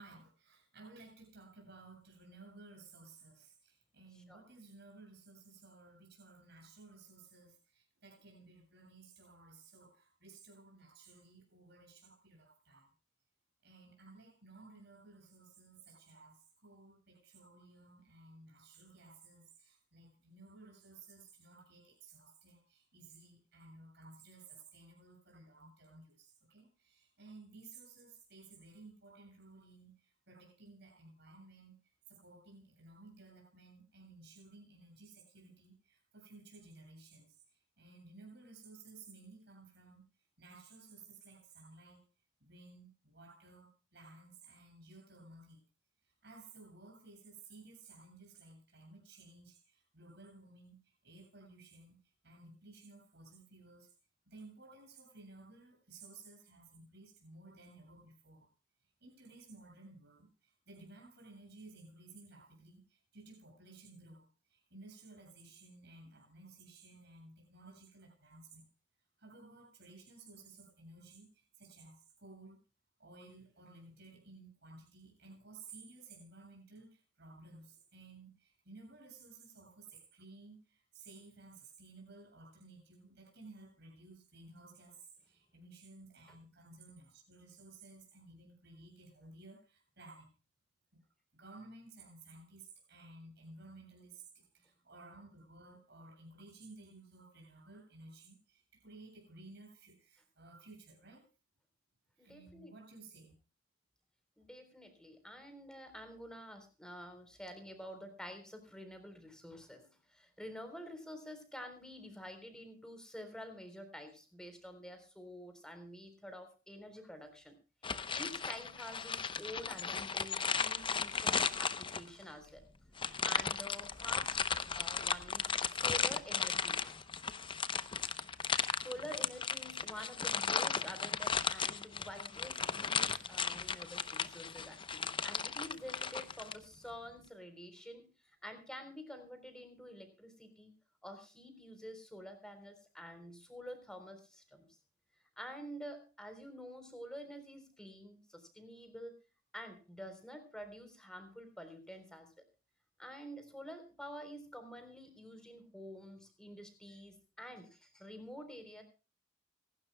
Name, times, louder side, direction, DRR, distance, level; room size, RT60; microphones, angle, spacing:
voice 1, 0.0-12.9 13.6-31.8 32.1-37.4 37.8-40.1 40.4-42.0 42.4-45.6 46.2-52.0 52.2-53.9 54.3-58.5 59.0-68.7 69.2-72.6 73.0-90.3 90.9-91.0 91.3-94.3 94.5-101.3 102.2-103.4, right 3 dB, 60° right, 2 dB, 7.7 m, -56 dB
voice 2, 102.2-102.7 104.4-117.6 118.1-122.6 123.0-124.4 124.8-127.0 128.0-128.1 128.8-138.1 138.4-140.7 141.0-144.7 145.4-149.1 149.5-152.4 153.0-158.8, equal, 5° left, 7 dB, 3.7 m, -49 dB
sound 1, 117.8-122.2 123.0-136.6, left 6 dB, 25° left, 0.7 m, -35 dB
25.0 x 12.0 x 2.2 m, 0.33 s
head